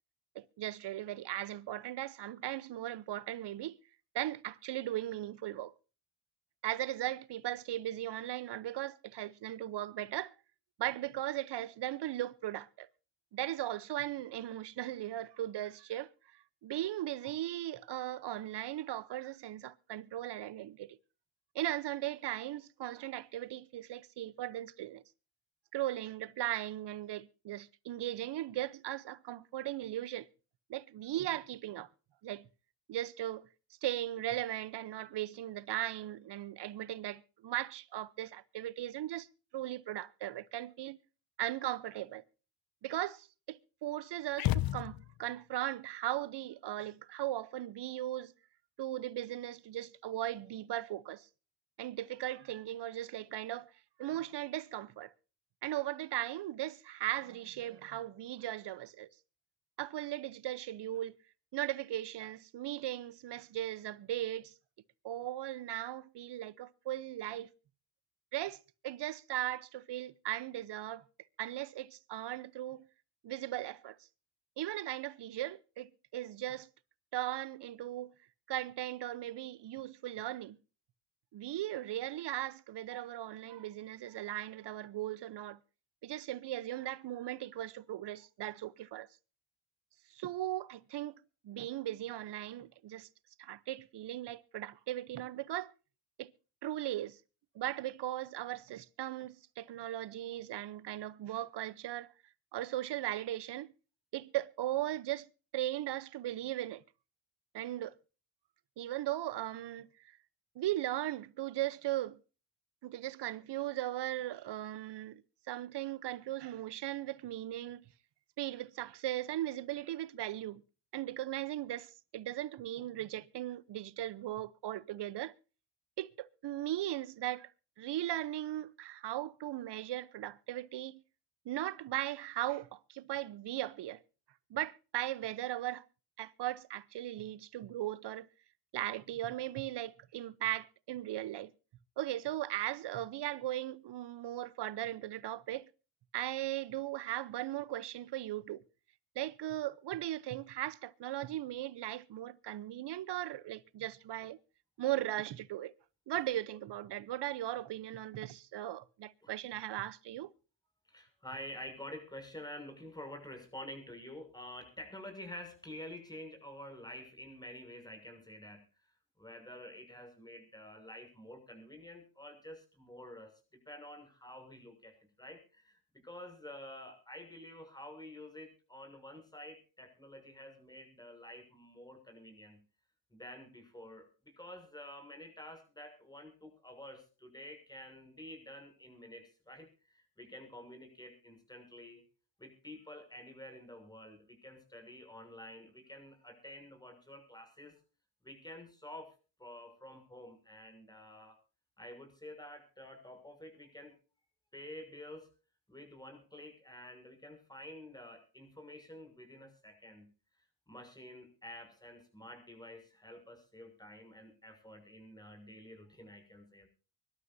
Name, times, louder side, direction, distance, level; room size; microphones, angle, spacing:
voice 1, 0.3-3.8 4.1-5.7 6.6-10.3 10.8-12.9 13.3-21.0 21.5-25.0 25.7-30.3 30.7-31.9 32.2-32.5 32.9-33.5 33.8-39.3 39.5-41.0 41.4-42.2 42.8-48.3 48.8-51.3 51.8-53.7 54.0-55.1 55.6-59.1 59.8-61.1 61.5-64.5 65.0-67.5 68.3-71.0 71.4-72.9 73.2-74.0 74.6-76.7 77.1-78.1 78.5-80.6 81.3-85.6 86.0-89.1 90.1-93.1 93.4-95.7 96.2-96.3 96.6-97.2 97.5-102.1 102.5-103.7 104.1-106.8 107.5-108.0 108.8-110.2 110.6-112.2 112.8-115.2 115.5-117.8 118.4-120.6 120.9-125.3 126.0-127.5 127.8-131.0 131.4-134.0 134.5-135.9 136.2-138.3 138.7-141.5 142.0-145.7 146.1-148.6 149.2-154.4 154.8-155.7 156.1-160.3, right 14 dB, 70° right, 0.9 m, -38 dB
sound 1, 44.4-45.4, left 14 dB, 60° left, 0.6 m, -32 dB
voice 2, 160.9-168.7 169.2-182.6 183.1-192.0 192.4-197.8 198.2-199.1 199.4-201.4 201.8-204.0 204.5-205.3 205.7-210.1 210.7-216.7, left 1 dB, 10° left, 6.6 m, -49 dB
24.5 x 12.5 x 2.7 m
cardioid pair, 75°, 42 cm